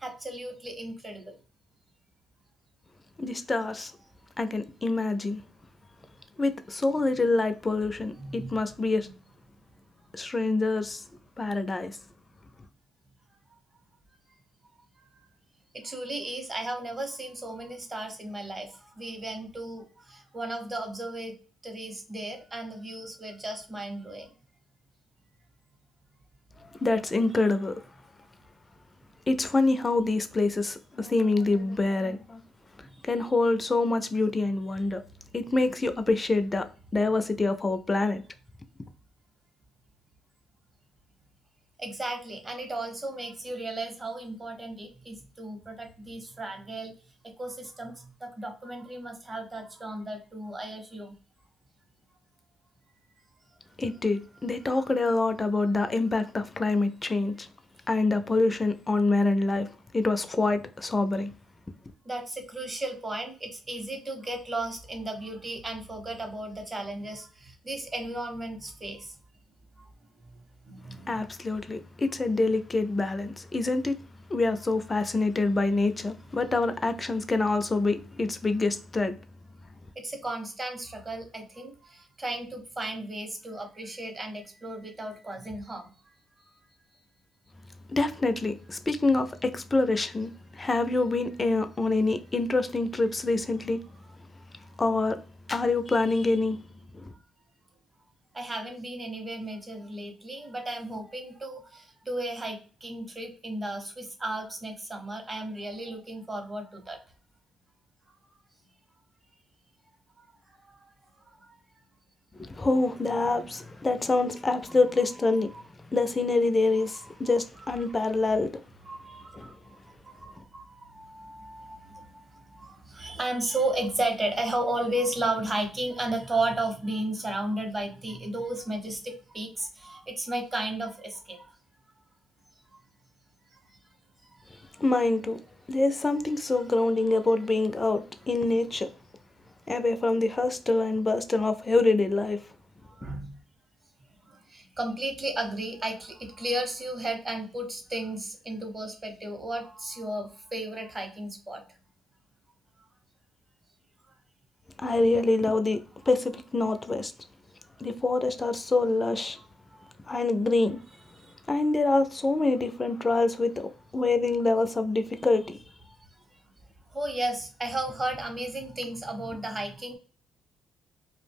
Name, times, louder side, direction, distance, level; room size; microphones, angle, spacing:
voice 1, 0.0-1.2 7.1-7.2 8.2-9.1 15.7-21.3 21.6-24.3 41.8-46.9 47.2-47.9 48.2-51.1 62.1-69.1 70.6-71.2 80.0-81.7 82.2-85.9 93.5-93.7 98.3-107.0 114.7-115.0 115.3-115.6 116.7-117.4 117.8-117.9 118.8-131.5 143.0-143.4 144.3-151.6 166.9-170.0, right 1 dB, 25° right, 0.7 m, -34 dB
voice 2, 3.2-3.9 4.4-5.4 6.4-9.1 10.1-11.0 11.4-12.0 26.8-27.8 29.3-32.4 33.1-35.0 35.3-36.7 36.9-38.2 53.8-57.5 57.9-59.7 59.9-61.3 71.1-74.0 74.3-79.1 87.9-93.8 94.8-95.2 95.5-96.6 96.9-97.1 112.3-115.5 115.9-118.5 119.3-119.5 134.8-135.4 135.7-138.9 139.7-142.4 154.8-155.8 156.1-157.1 157.8-159.4 160.1-160.8 161.5-165.6, left 3 dB, 25° left, 0.4 m, -26 dB
2.4 x 2.0 x 3.4 m
cardioid pair, 90°, 0 cm